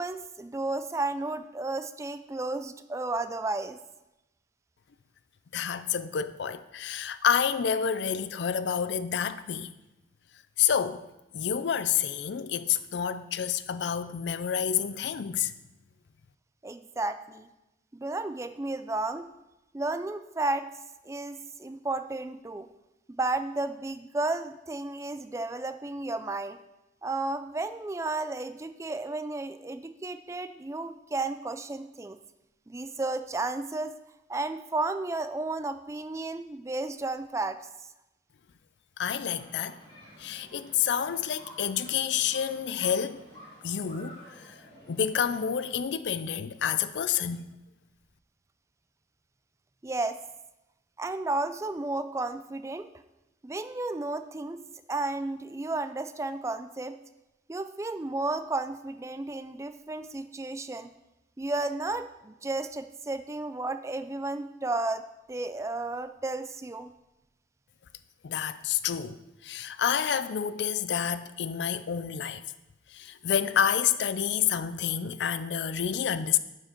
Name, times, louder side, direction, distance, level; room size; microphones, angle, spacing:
voice 1, 0.0-3.8 16.6-17.5 17.9-19.3 19.7-20.7 21.0-22.7 23.1-26.6 27.0-32.2 32.7-33.9 34.3-37.6 49.8-50.2 51.0-52.9 53.4-54.6 54.9-57.0 57.5-60.9 61.4-66.9, right 2 dB, 15° right, 0.3 m, -33 dB
voice 2, 5.5-9.7 10.6-11.1 11.3-15.5 39.0-39.8 40.2-43.2 43.6-44.5 44.9-47.5 68.2-72.4 72.9-76.4, left 8 dB, 75° left, 0.4 m, -29 dB
sound 1, 39.4-45.8, left 1 dB, 25° left, 2.3 m, -51 dB
11.5 x 4.7 x 4.4 m
head